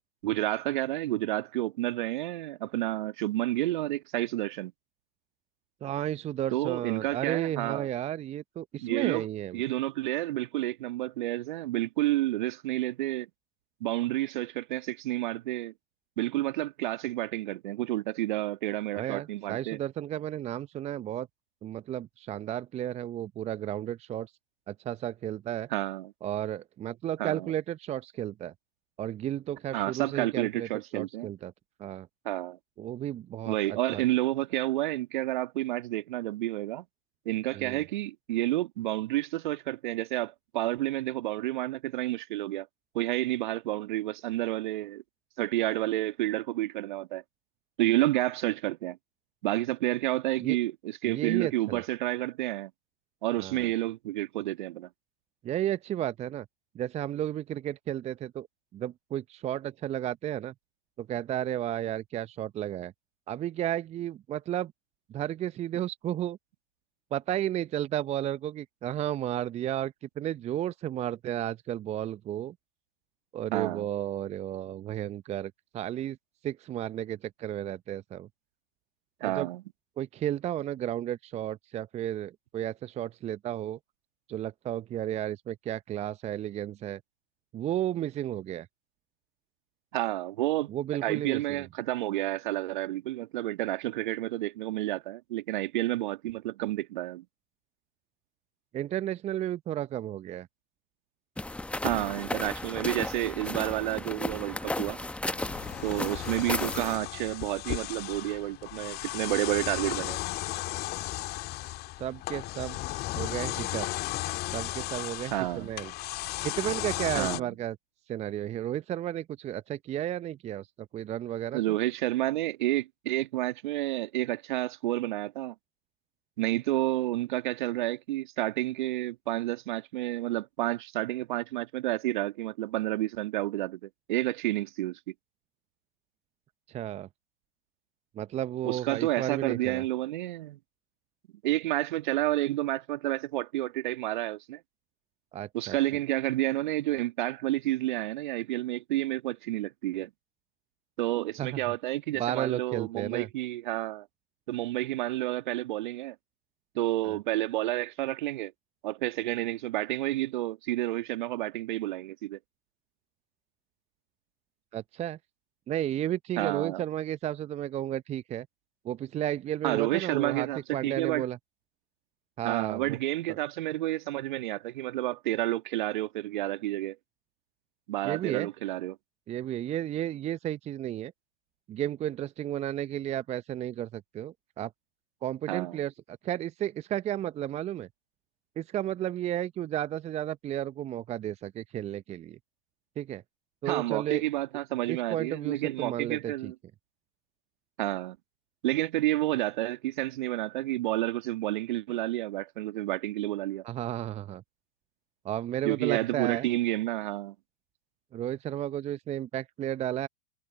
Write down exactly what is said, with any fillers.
गुजरात का क्या रहा है? गुजरात के ओपनर रहे हैं अपना शुभमन गिल और एक साई सुदर्शन। साई तो सुदर्शन, इनका क्या अरे है, हाँ हाँ, यार, ये तो इसमें ये है लोग, ये। ये दोनों प्लेयर बिल्कुल एक नंबर प्लेयर्स हैं, बिल्कुल रिस्क नहीं लेते, बाउंड्री सर्च करते हैं, सिक्स नहीं मारते, बिल्कुल मतलब क्लासिक बैटिंग करते हैं, कुछ उल्टा सीधा टेढ़ा मेढ़ा हाँ यार, शॉट नहीं साई मारते। सुदर्शन का मैंने नाम सुना है बहुत। मतलब शानदार प्लेयर है वो, पूरा ग्राउंडेड शॉट्स अच्छा सा खेलता है। हाँ और मतलब हाँ कैलकुलेटेड शॉट्स खेलता है। और गिल तो खैर हाँ, शुरू सब से ही कैलकुलेटेड कैलकुलेटेड शॉट्स शॉट्स खेलते हैं। खेलता था, हाँ। हाँ वो भी बहुत वही, और अच्छा। इन लोगों का क्या हुआ है, इनके अगर आप कोई मैच देखना जब भी होएगा, इनका क्या है हम्म। कि ये लोग बाउंड्रीज तो सर्च करते हैं, जैसे आप पावर प्ले में देखो, बाउंड्री मारना कितना ही मुश्किल हो गया, कोई है ही नहीं बाहर बाउंड्री, बस अंदर वाले थर्टी यार्ड वाले फील्डर को बीट करना होता है। तो ये लोग गैप सर्च करते हैं। बाकी सब प्लेयर क्या होता है ये कि इसके यही फील्डर के अच्छा ऊपर है। से ट्राई करते हैं, और उसमें ये हाँ, लोग विकेट खो देते हैं अपना। यही अच्छी बात है ना। जैसे हम लोग भी क्रिकेट खेलते थे तो जब कोई शॉट अच्छा लगाते हैं ना, तो कहता है अरे वाह यार क्या शॉट लगाया। अभी क्या है कि मतलब धर के सीधे उसको पता ही नहीं चलता बॉलर को कि कहाँ मार दिया, और कितने जोर से मारते हैं आजकल बॉल को। अरे हाँ वाह, अरे वाह, भयंकर, खाली सिक्स मारने के चक्कर में रहते हैं सब। और जब हाँ कोई खेलता हो ना ग्राउंडेड शॉट्स, या फिर कोई ऐसे शॉट्स लेता हो जो लगता हो कि अरे यार इसमें क्या क्लास है, एलिगेंस है, वो मिसिंग हो गया है। हाँ, वो वो बिल्कुल ही आईपीएल मिसिंग में है। खत्म हो गया है ऐसा लग रहा है, बिल्कुल मतलब इंटरनेशनल क्रिकेट में तो देखने को मिल जाता है, लेकिन आईपीएल में बहुत ही मतलब कम दिखता है अब। इंटरनेशनल में भी थोड़ा कम हो गया है। हाँ, इंटरनेशनल में भी जैसे इस बार वाला जो हुआ वर्ल्ड कप हुआ, तो उसमें भी तो कहाँ अच्छे, बहुत ही मतलब ओडीआई वर्ल्ड कप में कितने बड़े बड़े टारगेट बने हैं। सब के सब हो गए हिटर, सब के सब हो गए हाँ हिटमैन। हिटमैन का क्या है इस बार हाँ, का सिनारियो है? रोहित शर्मा ने कुछ अच्छा किया या नहीं किया, उसका कोई रन वगैरह कुछ? रोहित शर्मा ने एक एक मैच में एक अच्छा स्कोर बनाया था। नहीं तो उनका क्या चल रहा है कि स्टार्टिंग के पांच दस मैच में, मतलब पांच स्टार्टिंग के पांच मैच में तो ऐसे ही रहा कि मतलब पंद्रह बीस रन पे आउट हो जाते थे। एक अच्छी इनिंग्स थी उसकी। अच्छा, मतलब वो उसका हाँ, तो इस बार ऐसा भी कर नहीं दिया चला। इन लोगों ने, एक मैच में चला और एक दो मैच में मतलब ऐसे फोर्टी फोर्टी टाइप मारा है उसने। अच्छा उसका अच्छा। लेकिन क्या कर दिया इन्होंने, ये जो इम्पैक्ट वाली चीज ले आए हैं ना ये आईपीएल में, एक तो ये मेरे को अच्छी नहीं लगती है। तो इसमें क्या होता है कि जैसे बारह मान लोग लो खेलते हैं मुंबई ना। की, हाँ, तो मुंबई की मान लो अगर पहले बॉलिंग है, तो हाँ। पहले बॉलर एक्स्ट्रा रख लेंगे, और फिर सेकंड इनिंग्स में बैटिंग होगी तो सीधे रोहित शर्मा को बैटिंग पे ही बुलाएंगे सीधे। अच्छा है। नहीं, ये भी ठीक है, रोहित हाँ शर्मा के हिसाब से तो मैं कहूँगा ठीक है। वो पिछले आईपीएल में हाँ, हुआ था रोहित ना, वो शर्मा के हिसाब हार्दिक से ठीक पांड्या है, ने बट बोला। हाँ, हाँ बट वो गेम के हिसाब से मेरे को ये समझ में नहीं आता कि मतलब आप तेरह लोग खिला रहे हो फिर ग्यारह की जगह ये बारह भी तेरह है, लोग खिला रहे हो। ये भी है, ये ये ये सही चीज नहीं है। गेम को इंटरेस्टिंग बनाने के लिए आप ऐसे नहीं कर सकते हो आप। कॉम्पिटेंट हाँ प्लेयर्स, खैर इससे इसका क्या मतलब मालूम है? इसका मतलब ये है कि वो ज्यादा से ज्यादा प्लेयर को मौका दे सके खेलने के लिए। ठीक है, तो हाँ, चलो मौके ए- की बात हाँ समझ इस में आ रही पॉइंट ऑफ है, व्यू से लेकिन तो मौके मान के लेते हैं, फिर, ठीक है। हाँ, लेकिन फिर ये वो हो जाता है कि सेंस नहीं बनाता कि बॉलर को सिर्फ बॉलिंग के लिए बुला लिया, बैट्समैन को सिर्फ बैटिंग के लिए बुला लिया, हाँ हाँ हाँ हाँ। और मेरे को तो क्योंकि है तो लगता पूरा है टीम गेम ना। हाँ रोहित शर्मा को जो इसने इम्पैक्ट प्लेयर डाला है,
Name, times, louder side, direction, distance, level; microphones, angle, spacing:
voice 1, 0.2-4.7 6.5-7.9 8.8-9.3 9.5-13.3 13.8-15.7 16.2-19.8 25.7-26.1 27.2-27.5 29.7-31.3 32.3-32.6 33.5-36.9 37.3-42.7 42.9-45.0 45.4-47.2 47.8-49.0 49.4-52.7 53.2-54.9 73.5-73.9 79.2-79.6 89.9-90.7 91.0-97.3 101.8-105.0 105.8-110.2 115.3-115.7 117.1-117.5 121.5-125.6 126.4-135.0 138.6-140.6 141.4-144.6 145.5-150.1 151.0-154.1 154.5-156.2 156.8-158.5 158.8-162.4 166.4-166.8 169.6-171.3 172.4-177.0 177.9-179.0 185.5-185.8 193.7-196.5 197.8-198.2 198.6-203.6 205.6-207.4, right 16 dB, 55° right, 1.8 m, -30 dB
voice 2, 5.8-9.6 18.9-21.3 21.6-24.3 24.7-25.7 26.2-28.5 29.0-30.7 30.9-31.5 31.8-32.1 32.8-33.5 33.9-34.0 37.5-37.8 50.4-50.6 51.1-51.8 53.4-53.7 55.4-56.4 56.7-58.5 58.7-60.5 61.0-62.9 63.3-64.7 65.1-66.4 67.1-72.5 73.3-76.2 76.4-78.3 79.2-79.5 80.0-83.8 84.3-87.0 87.5-88.7 90.7-91.6 98.7-100.5 112.0-112.8 113.1-113.9 114.5-115.9 116.4-117.8 118.1-120.7 120.9-121.6 136.7-137.1 138.2-139.8 145.3-145.8 151.4-151.6 152.2-153.3 157.0-157.2 164.7-165.2 165.7-168.5 168.8-171.4 172.4-173.0 173.3-173.4 178.0-178.5 179.3-181.1 181.7-184.7 185.2-187.9 188.6-192.4 193.0-193.2 193.6-194.2 194.9-196.5 203.6-204.4 205.2-206.5 208.1-210.1, right 12 dB, 20° right, 0.9 m, -33 dB
sound 1, 101.4-107.0, left 2 dB, 5° left, 1.5 m, -34 dB
sound 2, 105.3-117.4, left 17 dB, 30° left, 2.2 m, -35 dB
figure-of-eight pair, 95°, 30 cm